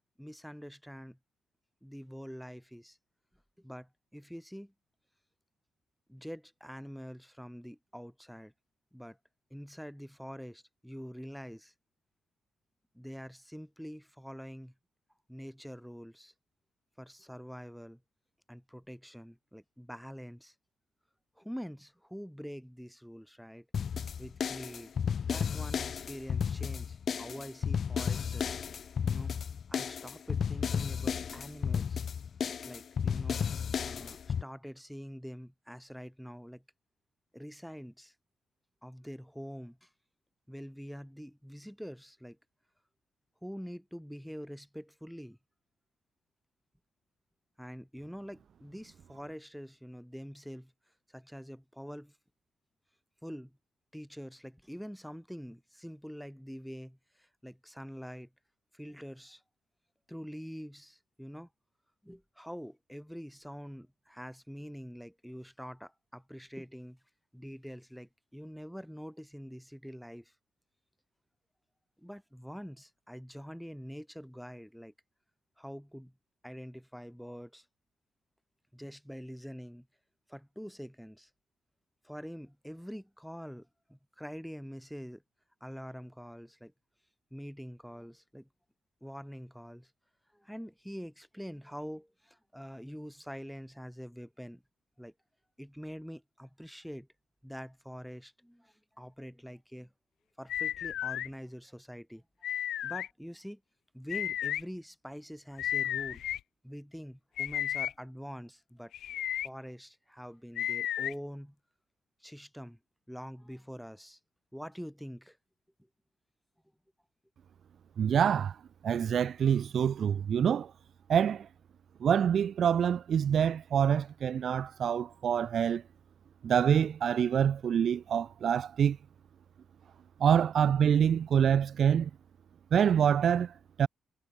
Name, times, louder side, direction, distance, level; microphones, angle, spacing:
voice 1, 0.2-1.2 1.8-3.0 3.6-4.7 6.1-8.5 8.9-9.2 9.5-11.7 12.9-14.7 15.3-16.3 17.0-18.0 18.5-20.5 21.4-23.7 24.2-24.9 25.2-28.6 29.0-29.4 29.7-32.0 32.6-33.5 33.8-36.6 37.3-38.1 38.8-39.9 40.5-42.4 43.4-45.4 47.6-50.7 51.1-52.2 53.2-53.6 53.9-58.3 58.7-59.4 60.1-61.5 62.0-67.0 67.3-70.3 72.0-74.9 75.6-76.1 76.4-77.7 78.7-79.9 80.3-81.3 82.0-85.2 85.6-86.7 87.3-88.5 89.0-89.9 90.3-94.6 95.0-95.1 95.6-97.1 97.4-99.9 100.4-102.2 102.8-103.6 103.9-106.2 106.6-108.9 109.4-111.6 112.2-112.8 113.1-114.2 114.5-115.4, equal, ahead, 7.1 m, -45 dB
sound 1, 23.7-34.4, left 7 dB, 45° left, 4.8 m, -33 dB
sound 2, 100.5-101.3 102.4-103.1 104.1-104.6 105.6-106.4 107.4-107.9 108.9-109.5 110.6-111.1, left 11 dB, 80° left, 2.4 m, -33 dB
voice 2, 118.0-118.6 118.8-120.7 121.1-121.5 122.0-125.8 126.4-129.0 130.2-132.1 132.7-133.9, right 8 dB, 55° right, 1.3 m, -26 dB
cardioid pair, 150°, 0 cm